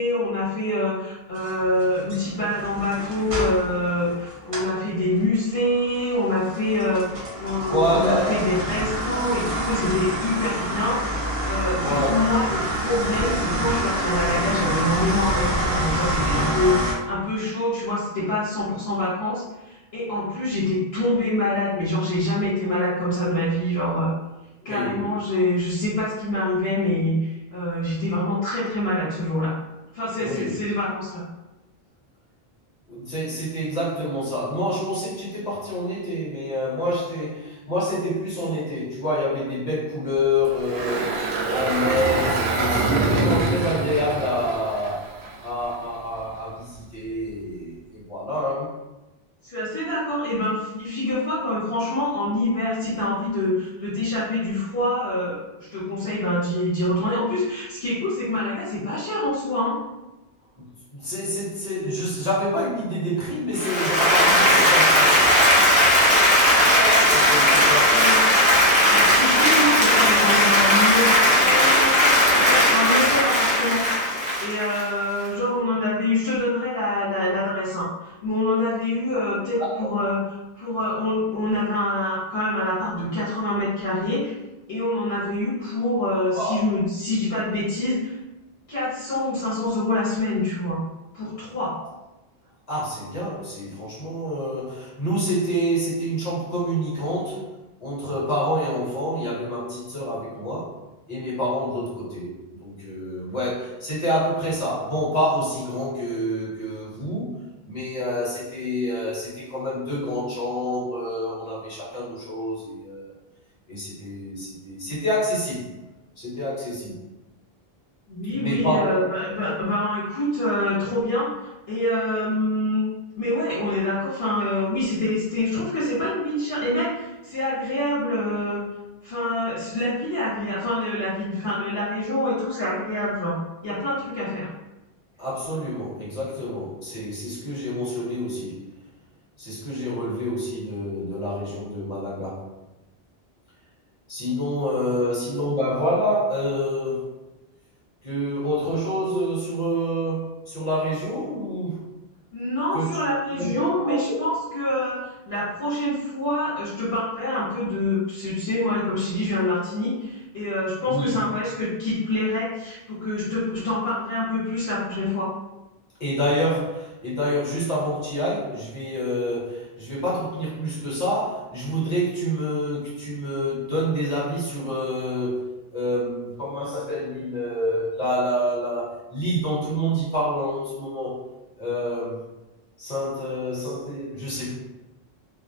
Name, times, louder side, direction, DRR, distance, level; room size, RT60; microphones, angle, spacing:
voice 1, 0.0-7.1 7.4-24.1 24.6-29.5 29.9-31.2 49.4-59.8 67.3-68.2 68.9-71.1 71.3-84.3 84.7-88.2 88.7-90.8 91.1-91.8 118.1-122.9 123.2-128.6 129.0-133.4 133.6-134.5 152.3-165.3, left 1 dB, 75° left, -8 dB, 0.9 m, -25 dB
sound 1, 1.3-4.8 5.1-16.9, right 1 dB, 60° right, 0.9 m, -27 dB
voice 2, 7.7-8.4 11.8-12.2 24.6-25.1 30.2-30.6 32.9-41.1 41.5-45.1 45.4-48.8 60.9-66.0 67.1-68.1 79.6-79.9 86.3-86.5 91.8-91.9 92.7-97.5 97.8-100.8 101.1-102.3 102.6-107.3 107.6-113.1 113.7-115.7 116.2-117.0 118.3-119.0 135.2-138.6 139.4-142.5 144.1-147.2 148.0-151.8 152.7-152.9 153.3-154.3 160.8-161.2 166.0-181.2 181.6-182.2 182.8-184.5, equal, 40° left, -7 dB, 1.0 m, -27 dB
Engine, 40.5-45.7, right 2 dB, 90° right, 0.8 m, -25 dB
Applause, 63.5-75.3, left 1 dB, 10° right, 0.4 m, -17 dB
2.3 x 2.0 x 2.6 m, 1.0 s
omnidirectional pair, 1.1 m